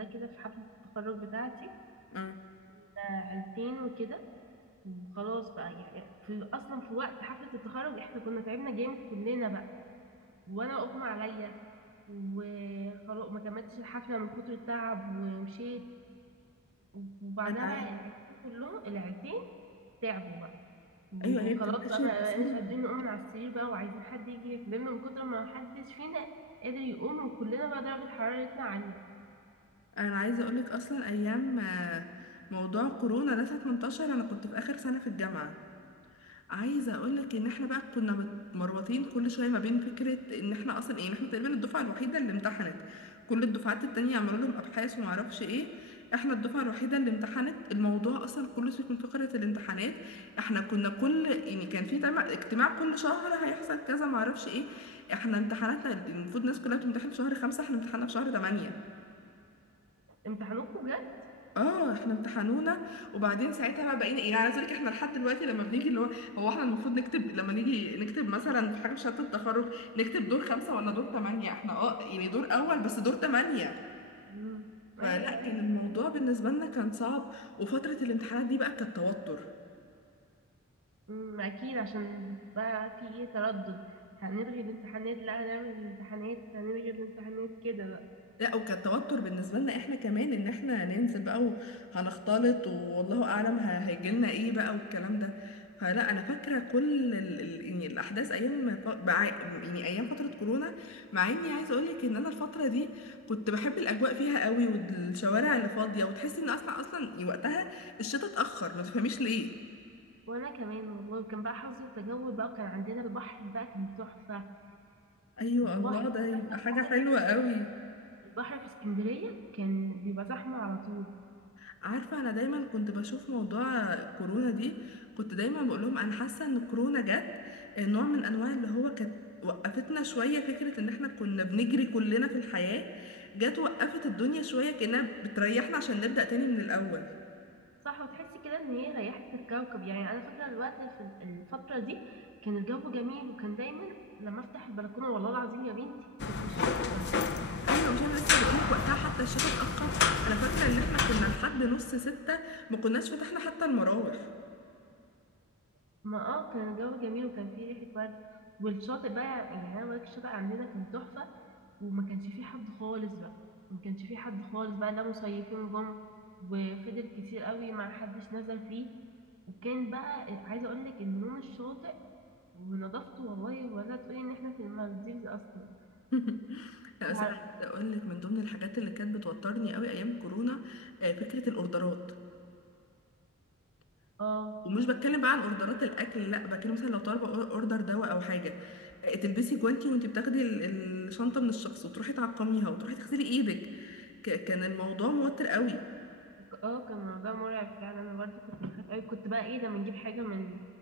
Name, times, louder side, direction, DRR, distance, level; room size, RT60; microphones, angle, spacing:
voice 1, 0.0-1.7 2.8-4.2 4.8-9.6 10.5-11.6 12.1-15.8 16.9-19.5 20.0-20.5 21.1-26.3 26.6-29.0 60.2-61.1 74.3-74.7 75.0-76.1 81.1-83.8 84.2-88.0 110.3-114.5 115.6-116.0 116.3-116.9 118.2-121.1 122.5-122.6 137.8-146.0 146.2-147.1 156.0-158.1 158.6-161.3 161.8-163.3 163.7-166.0 166.4-168.9 169.5-171.9 172.5-175.7 177.1-177.3 184.2-184.6 196.4-200.6, right 2 dB, 65° right, 7 dB, 1.5 m, -37 dB
voice 2, 2.1-2.4 17.4-17.9 21.2-22.1 22.4-22.7 30.0-32.0 32.5-35.6 36.3-58.8 61.5-73.8 75.0-79.4 88.4-109.5 115.4-117.7 121.6-137.1 147.6-154.3 176.1-177.3 177.6-182.0 184.6-195.8, left 3 dB, 75° left, 8 dB, 1.3 m, -32 dB
sound 1, 146.2-151.4, left 5 dB, 55° left, 0.8 m, -30 dB
27.0 x 17.5 x 8.8 m, 2.4 s
head